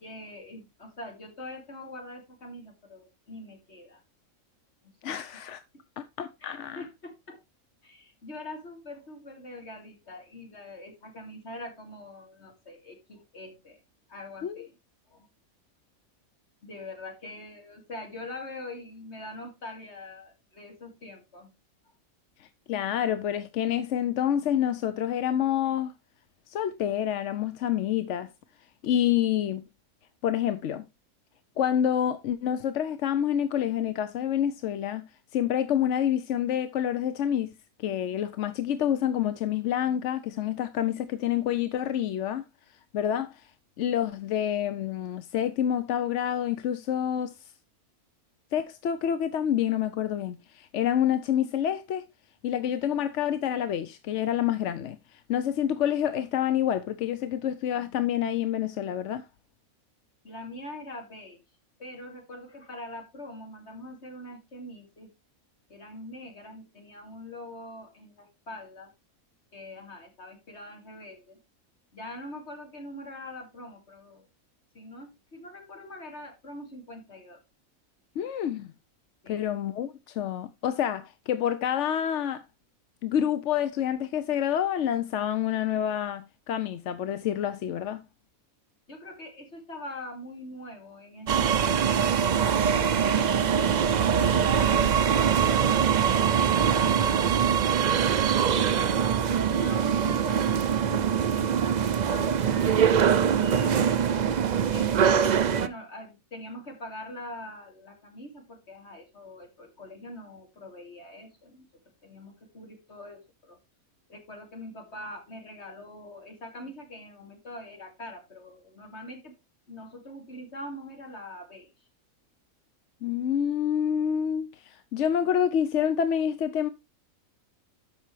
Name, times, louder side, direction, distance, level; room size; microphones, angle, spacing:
voice 1, 0.0-4.0 4.8-5.3 6.4-7.4 7.8-13.8 14.1-14.7 15.1-15.3 16.6-21.5 60.2-61.4 61.8-65.1 65.7-68.9 69.5-71.4 71.9-74.3 74.7-77.4 79.2-79.6 88.9-102.5 103.4-104.4 104.7-111.7 112.0-113.6 114.1-119.3 119.7-121.9, left 1 dB, 50° left, 3.0 m, -43 dB
voice 2, 5.0-5.6 6.0-6.9 14.4-14.6 22.4-25.9 26.5-28.3 28.8-29.6 30.2-30.9 31.6-37.5 37.8-42.5 42.9-43.5 43.8-47.4 48.5-52.1 52.4-59.3 78.2-78.7 79.3-82.4 83.0-88.0 123.0-126.7, left 10 dB, 65° left, 0.9 m, -28 dB
sound 1, 91.3-105.7, right 8 dB, 80° right, 0.4 m, -23 dB
13.5 x 5.7 x 3.2 m
omnidirectional pair, 1.5 m